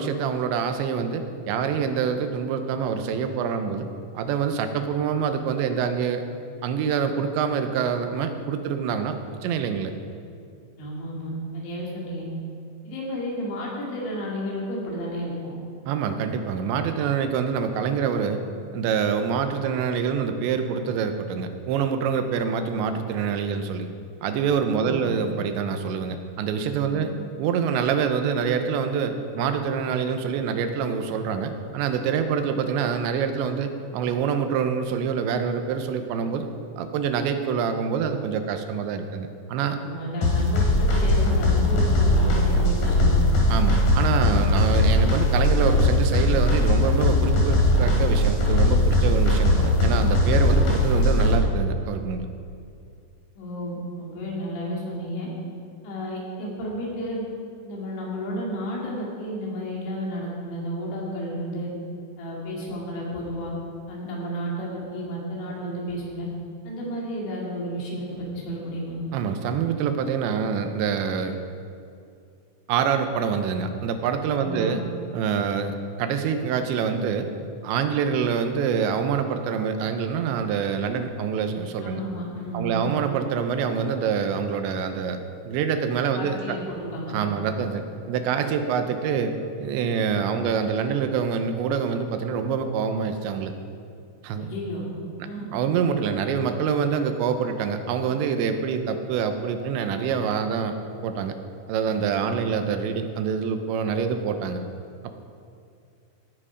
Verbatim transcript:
விஷயத்த அவங்களோட ஆசைய வந்து யாரையும் எந்த விதத்திலும் துன்புறுத்தாம அவர் செய்ய போறாருங்கும்போது, அத வந்து சட்டப்பூர்வமா அதுக்கு வந்து எந்த அங்கீ அங்கீகாரம் குடுக்காம இருக்காம குடுத்துருந்தாங்கன்னா பிரச்சனை இல்லைங்களே! ஆமாமா. சரியாவே சொன்னீங்க. இதே மாரி இந்த மாற்றுத்திறனாளிகளுக்கும் இப்படித்தானே இருக்கும். ஆமா, கண்டிப்பாங்க. மாற்றுத்திறனாளிக்கு வந்து நம்ம கலைஞர் அவரு இந்த மாற்றுத்திறனாளிகள்னு அந்த பேர் குடுத்ததா இருக்கட்டுங்க. ஊனமுற்றோங்கிற பேர மாத்தி மாற்றுத்திறனாளிகள்னு சொல்லி. அதுவே ஒரு முதல் படி தான் நான் சொல்லுவேங்க. அந்த விஷயத்த வந்து ஊடகம் நல்லாவே அது வந்து நெறைய இடத்துல வந்து மாற்றுத்திறனாளிகள்னு சொல்லி நெறைய இடத்துல அவங்க சொல்றாங்க. ஆனா அந்த திரைப்படத்தில பார்த்தீங்கன்னா, நெறைய இடத்துல வந்து அவங்கள ஊனமுற்றோர்ன்னு சொல்லியோ, இல்ல வேற வேற பேர் சொல்லி பண்ணும்போது, அ கொஞ்சம் நகைப்புக்குள்ளாகும்போது அது கொஞ்சம் கஷ்டமா தான் இருக்குங்க. ஆனா ஆமா. இல்ல சந்தோஷத்த பத்தி எதுவும் பகிர்ந்துக்க மாட்டாங்கன்னு சொல்லியிருக்காங்க. ஆமா. ஆனா நான் எனக்கு வந்து கலைஞர் அவர் செஞ்ச செயல்ல வந்து இது ரொம்ப ரொம்ப குறிப்பிடத்தக்க விஷயம். இது ரொம்ப புடிச்ச ஒரு விஷயம். ஏன்னா அந்த பேர வந்து குடுத்தது வந்து நல்லா இருக்குதுங்க. அவருக்கு. ஓ! ரொம்பவே நல்லாவே சொன்னீங்க. அ அப்புறமேட்டு நம்ம நம்மளோட நாட்ட பத்தி இந்த மாரிலாம் நடக்கும்ல, இந்த ஊடகங்கள் வந்து அ பேசுவாங்கல்ல பொதுவா. அ நம்ம நாட்ட பத்தி மத்த நாடு வந்து பேசும்ல. அந்த மாரி ஏதாவது ஒரு விஷயத்த பத்தி சொல்ல முடியுமா? ஆமா. சமீபத்தில பார்த்தீங்கன்னா, இந்த ஆர்ஆர் படம் வந்ததுங்க. அந்த படத்தில வந்து ஆமா. அ கடைசி காட்சியில வந்து ஆங்கிலேயர்கள வந்து அவமானப்படுத்துற மாரி ஆங்கிலம்னா நான் அந்த லண்டன் அவங்கள சொ சொல்றேங்க. ஆமாமா. ம். அவங்கள அவமானப்படுத்துற மாரி அவங்க வந்து அந்த அவங்களோட அந்த கிரீடத்துக்கு மேல வந்து ர துப்பாக்கிய போட்டிருக்காங்க. ஆமா ரத்தத்த இந்த காட்சிய பார்த்துட்டு எ அவங்க அந்த லண்டன்ல இருக்கிறவங்க ஊடகம் வந்து பார்த்தீங்கன்னா, ரொம்பவே கோவமாயிருச்சு அவங்களுக்கு. ஐய்யய்யோ! ம். அவங்களும் மட்டும் இல்ல. நெறைய மக்களும் வந்து அங்க கோவப்பட்டுட்டாங்க. அவங்க வந்து இது எப்படி தப்பு அப்படி இப்படின்னு நெறைய வாதம் போட்டாங்க. அதாவது அந்த ஆன்லைன்ல அந்த ரீடிங் அந்த இதில போ நெறைய இது போட்டாங்க.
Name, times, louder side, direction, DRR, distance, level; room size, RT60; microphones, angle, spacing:
voice 1, 0.0-3.9 4.1-6.2 6.6-9.2 9.4-9.9 15.9-18.4 18.7-23.9 24.2-27.1 27.4-36.5 36.8-39.8 43.5-52.3 69.1-71.4 72.7-74.8 75.1-77.3 77.6-82.0 82.5-85.2 85.5-86.6 87.1-89.3 89.6-93.5 94.2-94.5 95.5-100.8 101.0-101.4 101.7-104.6, right 6 dB, 85° right, 7 dB, 3.1 m, -26 dB
voice 2, 10.8-12.2 12.8-15.6 24.8-25.1 39.7-43.2 53.4-55.3 55.8-57.2 57.6-61.7 62.2-63.5 63.9-66.3 66.6-69.0 74.4-74.8 81.8-82.9 86.1-87.1 94.4-94.9 95.2-95.4, equal, 85° left, -4 dB, 4.8 m, -32 dB
sound 1, 40.2-51.4, left 1 dB, 50° left, 3.4 m, -20 dB
17.0 x 7.6 x 5.0 m, 2.4 s
omnidirectional pair, 5.1 m